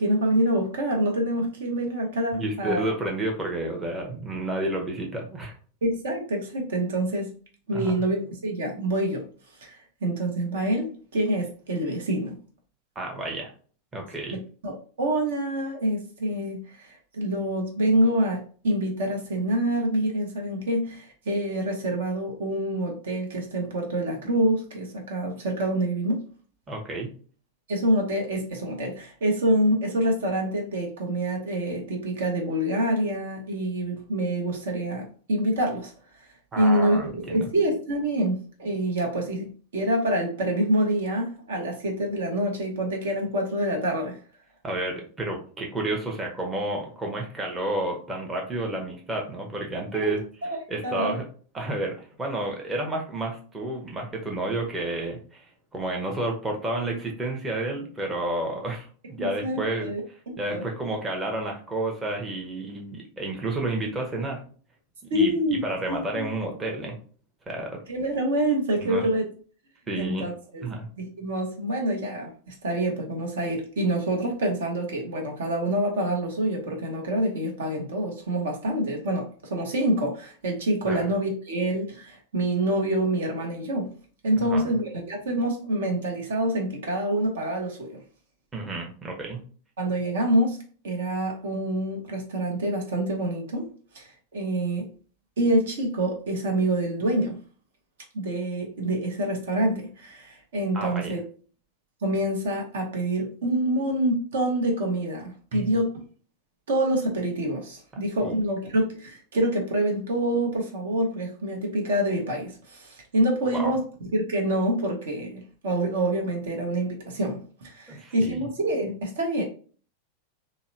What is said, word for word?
que nos va a venir a buscar, no tenemos que ir, venga, acá Y estés a... sorprendido porque, o sea, nadie los visita. Exacto, exacto. Entonces mi Ajá. novio dice, ya, voy yo. Entonces va él, ¿quién es? El vecino. Ah, vaya. Ok. No, hola, este, los vengo a invitar a cenar. Miren, ¿saben qué? He reservado un hotel que está en Puerto de la Cruz, que es acá cerca donde vivimos. Ok. Es un hotel, es, es un hotel, es un, es un restaurante de comida eh, típica de Bulgaria y me gustaría invitarlos. Y mi novio Ah, dice, entiendo. sí, está bien. Y ya, pues, y, y era para el, para el mismo día, a las siete de la noche, y ponte que eran cuatro de la tarde. A ver, pero qué curioso, o sea, cómo, cómo escaló tan rápido la amistad, ¿no? Porque antes estabas, Estaba, a ver, bueno, era más, más tú, más que tu novio, que como que no soportaban la existencia de él, pero ya exacto, después, ya después exacto. como que hablaron las cosas y, e incluso los invitó a cenar. Y, y Sí, para sí, rematar en un hotel, ¿eh? O sea, qué vergüenza, qué no, vergüenza. sí, Entonces ajá, dijimos, bueno, ya está bien, pues vamos a ir. Y nosotros pensando que, bueno, cada uno va a pagar lo suyo, porque no creo de que ellos paguen todos, somos bastantes. Bueno, somos cinco, el chico, la claro, novia y él, mi novio, mi hermana y yo. Entonces, ajá, bueno, ya fuimos mentalizados en que cada uno pagaba lo suyo. ujú, ok, Cuando llegamos, era un restaurante bastante bonito, eh, y el chico es amigo del dueño de, de ese restaurante. ah, Entonces vaya. comienza a pedir un montón de comida. Pidió todos los aperitivos. Dijo, Así, no, quiero, quiero que prueben todo, por favor, porque es comida típica de mi país. Y no wow, pudimos decir que no, porque ob- obviamente era una invitación. Y dijimos, sí, sí, está bien.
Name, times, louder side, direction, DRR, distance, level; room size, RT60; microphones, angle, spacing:
voice 1, 0.0-2.9 5.8-7.3 7.7-9.3 9.6-12.4 14.3-14.4 14.6-26.2 27.7-35.9 36.6-44.2 50.0-50.1 50.5-51.2 59.2-60.6 65.1-65.6 65.9-66.3 67.9-69.2 69.9-70.7 71.0-83.9 84.2-88.0 89.8-90.6 90.8-93.7 93.9-94.9 95.4-97.3 98.1-101.2 102.0-106.0 106.7-113.8 114.1-119.4, right 1 dB, 60° right, 2 dB, 0.9 m, -26 dB
voice 2, 2.4-5.5 7.7-7.9 13.0-13.5 13.9-14.4 26.7-27.1 36.5-37.4 44.6-50.2 50.7-51.2 51.5-55.5 55.7-59.9 60.4-64.4 65.0-65.3 65.6-67.0 67.5-67.8 68.8-69.0 69.9-70.3 70.6-70.9 80.9-81.0 84.5-84.7 88.5-89.4 100.7-101.1 105.5-105.7 108.2-108.3 113.5-113.8 117.9-118.4, right 2 dB, 15° right, 0 dB, 0.8 m, -30 dB
3.9 x 2.1 x 2.6 m, 0.41 s
figure-of-eight pair, 90°, 0 cm